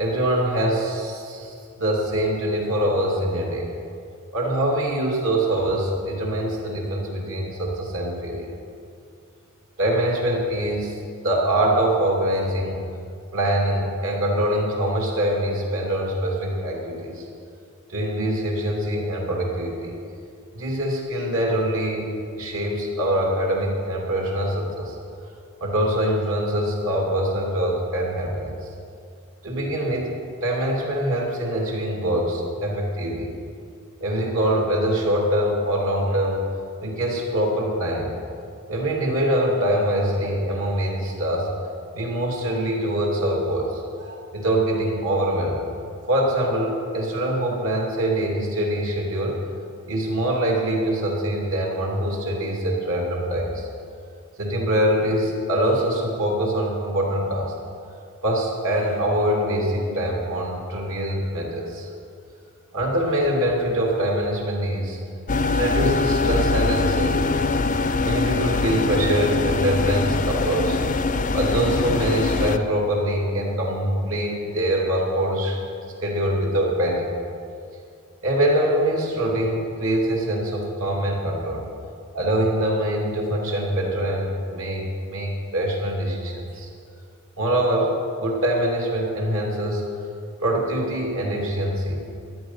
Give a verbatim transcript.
Everyone has the same twenty-four hours in a day. But how we use those hours determines the difference between success and failure. Time management is the art of organizing, planning, and controlling how much time we spend on specific activities to increase efficiency and productivity. It is a skill that only shapes our academic and professional success, but also influences our personal growth and happiness. To begin with, time management helps in achieving goals effectively. Every goal, whether short term or long term, requires proper planning. When we divide our time wisely among various tasks, we move steadily towards our goals without getting overwhelmed. For example, a student who plans a daily study schedule is more likely to succeed than one who studies at random times. Setting priorities allows us to focus on important tasks first and avoid wasting time on trivial matters. Another major benefit of time management is it reduces stress and anxiety. Many people feel pressured when deadlines approach, but those who manage time properly can complete their work or schedule without panic. A well-organized routine creates a sense of calm and control, allowing the mind to function better and make, make rational decisions. Moreover, good time management enhances productivity and efficiency.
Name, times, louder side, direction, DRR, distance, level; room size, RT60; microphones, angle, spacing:
voice 1, 0.0-3.7 4.3-8.5 9.8-12.8 13.3-17.3 17.9-20.0 20.5-22.1 22.4-25.0 25.6-28.7 29.4-30.1 30.4-33.3 34.0-36.4 36.8-38.1 38.7-41.5 41.9-45.6 46.1-49.4 49.9-53.7 54.4-57.5 58.2-61.9 62.7-65.0 65.5-67.4 68.0-70.8 71.3-75.7 76.0-77.1 78.2-81.6 82.1-86.7 87.4-89.8 90.4-92.0, right 1 dB, 65° right, 0 dB, 2.6 m, -24 dB
sound 1, 65.3-72.6, left 3 dB, 35° left, 0.5 m, -23 dB
14.0 x 10.0 x 5.7 m, 2.4 s
head